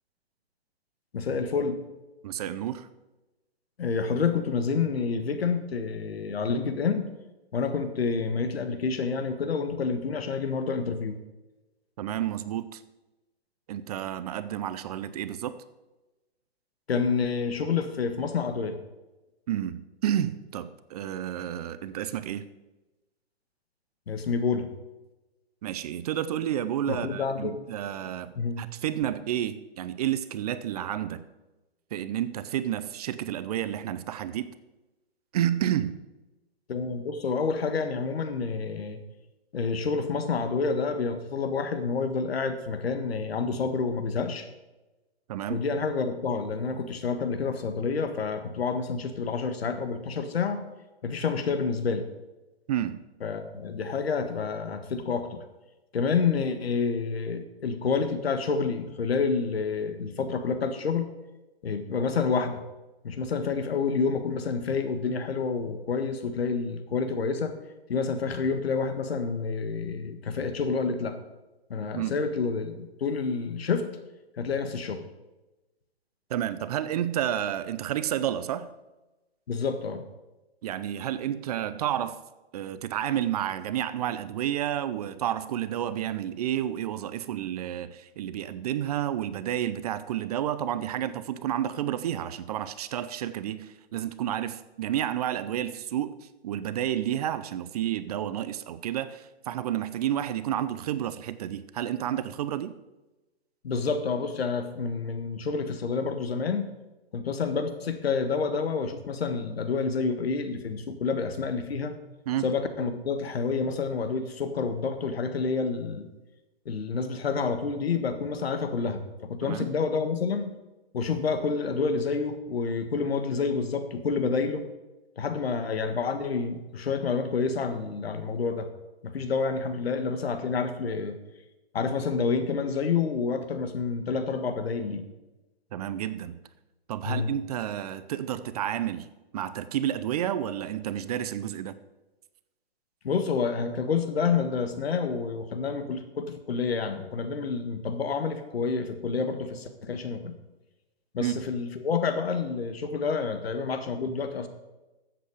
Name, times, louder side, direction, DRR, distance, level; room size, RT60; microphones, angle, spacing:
voice 1, 1.1-1.8 3.8-7.1 7.5-11.2 16.9-18.7 24.1-24.7 26.9-27.6 28.3-28.6 36.7-39.0 39.5-44.5 45.5-50.6 51.0-52.0 53.2-55.4 55.9-61.1 61.6-62.6 63.0-67.6 67.9-71.2 71.7-73.9 74.4-75.1 79.5-80.0 103.6-106.7 107.1-111.9 112.4-116.1 116.6-120.5 120.9-124.6 125.2-128.7 129.0-131.1 131.7-135.0 137.1-137.3 143.0-150.3 151.1-154.5, left 5 dB, 70° left, 8 dB, 1.7 m, -28 dB
voice 2, 2.2-2.9 12.0-12.8 13.7-15.6 19.5-22.5 25.6-31.2 31.9-34.5 35.3-36.0 45.3-45.6 52.7-53.0 71.9-72.2 76.3-78.7 80.6-82.2 82.5-102.7 112.3-112.5 119.4-119.7 135.7-136.4 136.9-139.1 139.3-141.7 151.2-151.4, right 11 dB, 40° right, 15 dB, 0.6 m, -30 dB
14.0 x 7.9 x 5.0 m, 1.1 s
hypercardioid pair, 135°, 31 cm